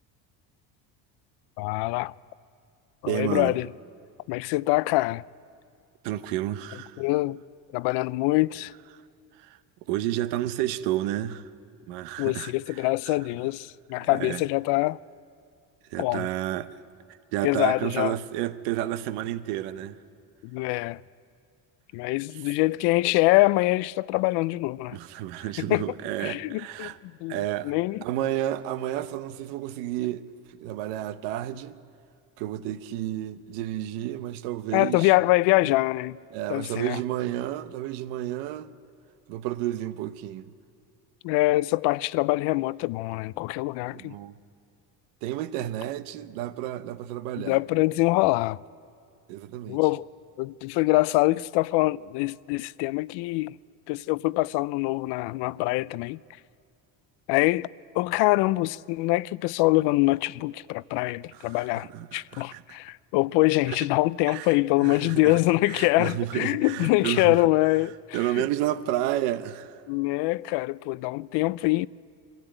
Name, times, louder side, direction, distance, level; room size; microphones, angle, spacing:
voice 1, 1.6-2.1 3.0-3.7 4.3-5.2 7.0-7.4 7.7-8.7 12.2-15.0 16.0-16.3 17.4-18.1 20.4-21.0 21.9-25.0 25.6-25.8 26.2-28.0 34.7-36.2 36.5-37.0 41.2-44.1 47.4-48.6 49.7-50.0 50.4-53.5 53.9-56.2 57.3-57.7 57.9-68.2 69.9-71.9, left 20 dB, 70° left, 0.5 m, -24 dB
voice 2, 3.1-3.5 6.0-7.0 9.4-9.6 9.9-11.4 11.9-13.2 14.0-14.4 15.9-16.8 17.3-20.0 24.9-27.0 27.3-27.7 28.0-30.2 30.5-31.8 32.4-35.1 36.3-38.7 39.3-40.5 43.9-44.4 45.2-47.6 49.3-49.8 61.3-62.8 63.7-63.8 64.3-64.5 64.8-65.4 65.6-67.4 68.1-69.8, right 13 dB, 85° right, 1.0 m, -31 dB
22.5 x 13.5 x 9.0 m
supercardioid pair, 100°, 43 cm